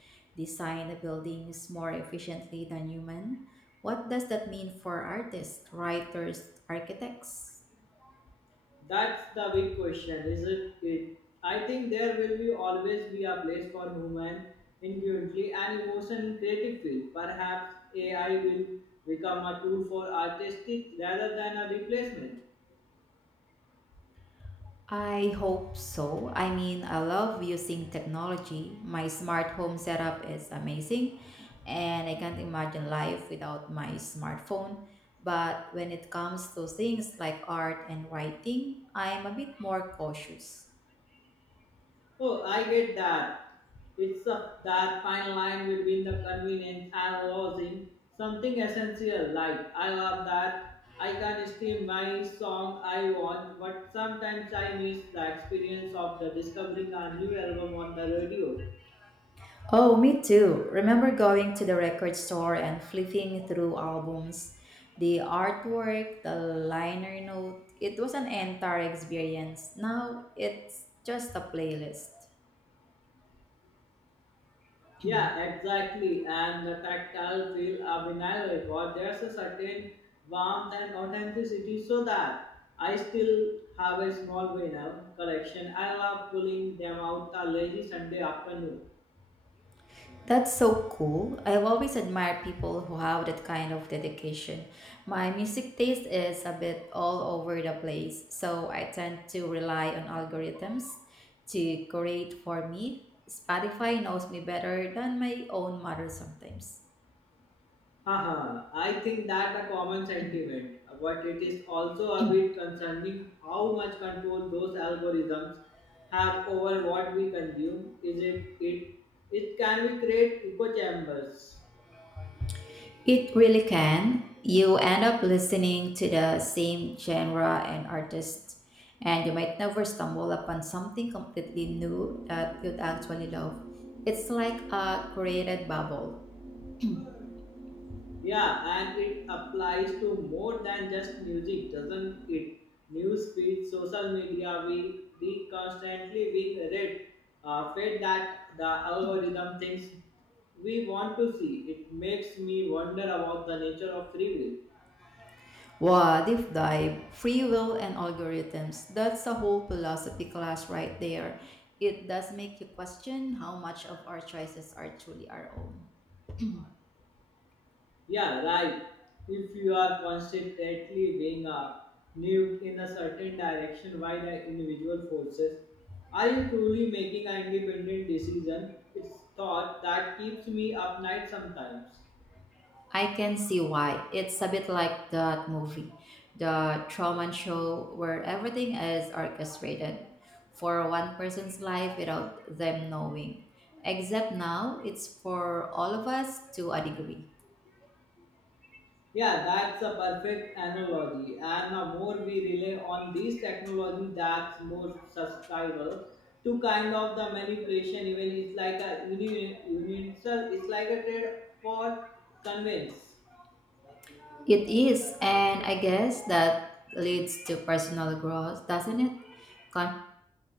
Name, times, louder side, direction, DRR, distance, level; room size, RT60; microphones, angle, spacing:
voice 1, 0.4-3.4 3.8-5.5 5.7-6.4 6.7-7.1 24.9-34.8 35.2-40.5 59.4-67.5 67.8-70.5 71.1-71.9 75.0-75.3 89.9-98.1 98.4-100.9 101.5-103.0 103.5-106.6 110.2-110.4 112.2-112.3 121.9-128.3 129.0-131.3 131.5-133.5 134.1-136.1 136.8-137.3 149.0-149.2 155.2-161.5 161.8-162.5 162.8-164.5 164.8-165.9 166.4-166.6 182.9-190.0 190.6-193.4 193.7-195.0 195.2-197.1 200.8-200.9 213.8-216.5 216.9-219.9, equal, ahead, 2 dB, 0.4 m, -30 dB
voice 2, 8.8-11.0 11.4-14.4 14.8-17.6 17.9-18.7 19.1-22.3 42.2-43.3 44.0-47.8 48.2-50.5 51.0-58.6 75.0-79.9 80.3-82.3 82.8-83.5 83.8-88.8 108.1-115.5 116.1-118.8 119.3-121.5 138.2-142.5 142.9-146.9 147.4-150.0 150.6-154.5 168.1-168.8 169.3-171.7 172.1-175.5 176.1-179.1 179.4-181.8 199.1-206.0 206.4-211.3 211.6-211.9 212.4-212.9, left 4 dB, 85° left, 2 dB, 0.5 m, -32 dB
sound 1, 131.4-142.4, right 2 dB, 80° right, 0.7 m, -45 dB
2.9 x 2.4 x 2.3 m, 0.68 s
cardioid pair, 60°, 10 cm